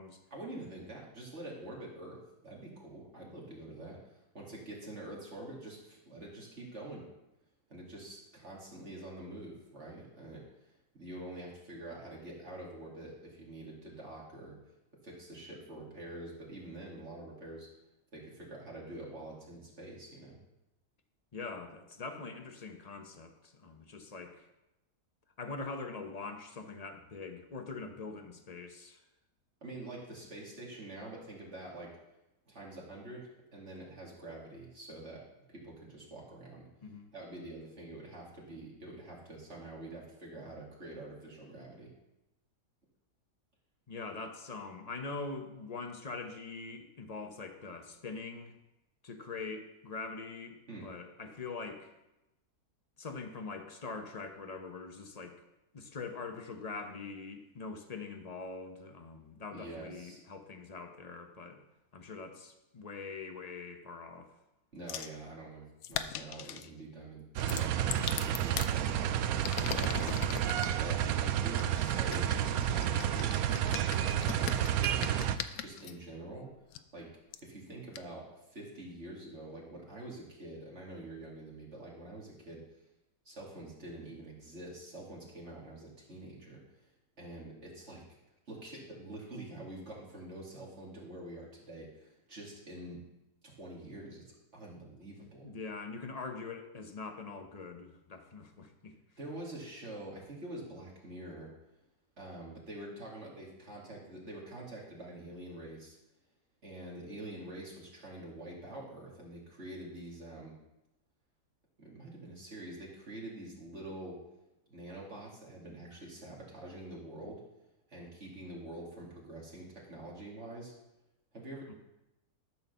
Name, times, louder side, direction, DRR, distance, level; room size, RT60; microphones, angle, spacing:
voice 1, 0.3-7.1 7.7-14.6 15.0-17.7 18.1-20.4 29.6-31.9 32.5-36.6 37.1-41.9 50.7-50.9 59.5-60.2 64.7-69.1 69.8-70.2 70.8-72.3 72.7-75.2 75.6-76.5 76.9-77.1 77.4-82.8 83.3-86.9 87.2-88.0 88.5-93.0 93.4-94.2 94.5-95.5 99.2-101.5 102.2-106.0 106.6-110.5 111.8-114.2 114.7-117.4 117.9-120.7 121.3-121.8, right 1 dB, 45° right, -4 dB, 2.7 m, -46 dB
voice 2, 21.3-24.5 25.4-29.0 36.8-37.1 43.9-48.5 49.0-51.9 53.0-55.4 55.7-61.6 61.9-64.3 95.4-98.9 121.7-121.8, left 4 dB, 35° left, 6 dB, 0.6 m, -43 dB
sound 1, 64.9-65.1 65.8-66.7 67.4-68.7 69.3-70.7 71.6-75.9 76.7-76.8 77.3-77.4 77.9-78.0, left 10 dB, 70° left, 1.0 m, -40 dB
sound 2, 67.4-75.4, right 10 dB, 70° right, 1.0 m, -30 dB
12.5 x 4.4 x 6.7 m, 0.93 s
omnidirectional pair, 1.7 m